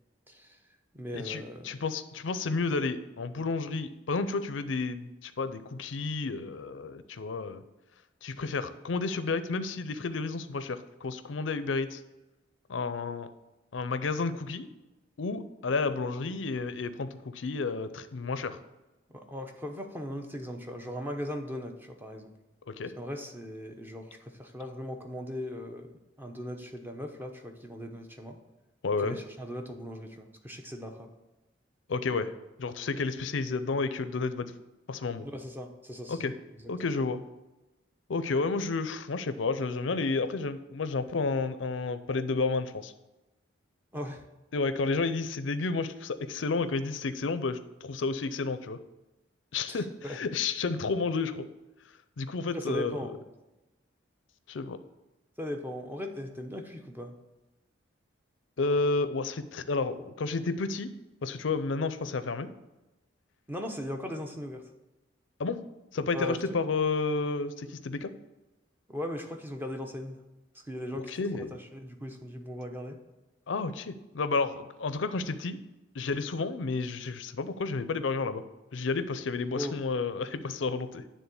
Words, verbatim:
Mais Et tu, euh, tu penses, tu penses que c'est mieux d'aller en boulangerie. Par exemple, tu vois, tu veux des, je sais pas, des cookies, euh, tu vois. euh, Tu préfères commander sur Uber Eats, même si les frais de livraison sont pas chers. Qu'on se commander à Uber Eats un, un magasin de cookies ou aller à la boulangerie et, et prendre ton cookie euh, tr- moins cher. ouais, ouais, je préfère prendre un autre exemple, tu vois, genre un magasin de donuts, tu vois, par exemple. Ok. Parce qu'en vrai, c'est genre, je préfère largement commander euh, un donut chez de la meuf, là, tu vois, qui vend des donuts chez moi, Ouais, qu'aller ouais. chercher un donut en boulangerie, tu vois. Parce que je sais que c'est de la frappe. Ok, ouais. Genre, tu sais qu'elle est spécialisée là-dedans et que le donut va être forcément bon. Ouais, c'est ça, c'est ça, c'est ça. Ok. Ok, Exactement. je vois. Ok, ouais, moi je, moi je sais pas, je- j'aime bien les. Après, j'aime- moi j'ai un peu un, un palais de Doberman, je pense. Ah ouais, Et ouais, quand les gens ils disent c'est dégueu, moi je trouve ça excellent, et quand ils disent c'est excellent, bah je trouve ça aussi excellent, tu vois. ouais. J'aime trop manger, je crois. Du coup, en Après, fait, ça euh, dépend. je sais pas. Ça dépend. En vrai, t'a- t'aimes bien cuit ou pas? Euh, ouais, ça fait tr- Alors, quand j'étais petit, parce que tu vois, maintenant je pense que ça a fermé. Non, non, c'est- il y a encore des enseignes ouvertes. Ah bon? Ça n'a pas été Ah, je racheté te- par. Euh... C'était qui? C'était B K? Ouais, mais je crois qu'ils ont gardé l'enseigne. Parce qu'il y a des gens qui Ok. sont trop attachés, du coup, ils se sont dit, bon, on va garder. Ah, ok. Non, bah alors, en tout cas, quand j'étais petit, j'y allais souvent, mais je, je sais pas pourquoi j'aimais pas les burgers là-bas. J'y allais parce qu'il y avait les boissons, Oh. euh, les boissons à volonté.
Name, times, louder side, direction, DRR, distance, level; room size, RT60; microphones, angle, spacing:
voice 1, 0.3-0.6 0.9-1.7 19.3-22.3 23.0-25.9 26.2-28.4 29.0-31.1 35.2-36.3 43.9-44.2 49.7-50.2 52.5-53.2 55.4-57.2 63.5-64.7 66.1-66.4 68.9-70.2 70.7-71.1 71.4-73.0 79.5-79.8, left 1 dB, 10° right, 4 dB, 0.8 m, -38 dB
voice 2, 1.1-7.6 8.2-12.0 12.7-13.3 13.7-14.7 15.2-18.6 22.7-22.9 28.8-29.2 31.9-32.3 32.6-34.5 34.9-35.3 36.1-36.3 36.7-37.2 38.1-42.9 44.5-48.8 49.5-51.5 52.2-53.0 54.5-54.8 58.6-60.9 61.2-62.5 65.4-65.6 65.9-68.1 70.9-71.6 73.5-75.6 75.9-78.4 78.7-81.0, left 4 dB, 80° left, 12 dB, 0.5 m, -31 dB
9.5 x 3.7 x 7.0 m, 1.0 s
head